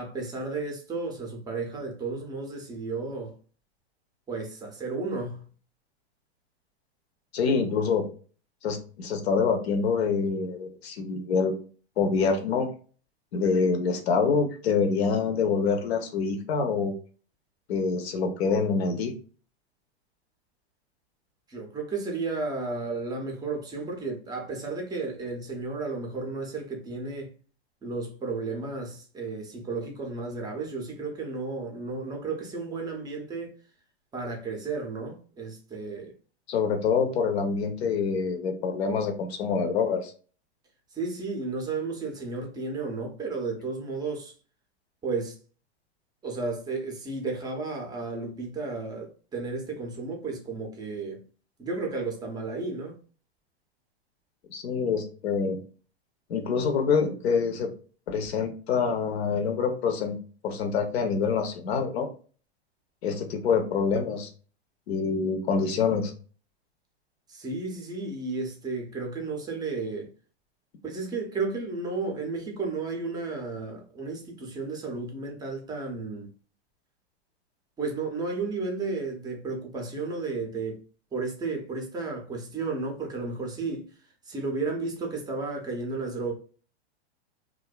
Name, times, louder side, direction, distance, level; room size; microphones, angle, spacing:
voice 1, 0.0-3.3 4.3-5.5 21.5-27.3 27.8-33.5 34.1-36.1 40.9-44.3 45.0-45.3 46.2-51.2 51.6-53.0 67.3-70.1 70.8-76.3 77.8-80.8 81.1-83.8 84.3-86.3, right 3 dB, 10° right, 0.5 m, -33 dB
voice 2, 7.3-8.1 8.6-11.6 12.0-12.7 13.3-16.9 17.7-19.1 36.5-40.1 54.5-55.6 56.3-57.7 58.1-60.2 60.4-62.1 63.0-64.3 64.9-66.1, left 5 dB, 70° left, 0.7 m, -26 dB
2.5 x 2.2 x 2.2 m
hypercardioid pair, 125°, 33 cm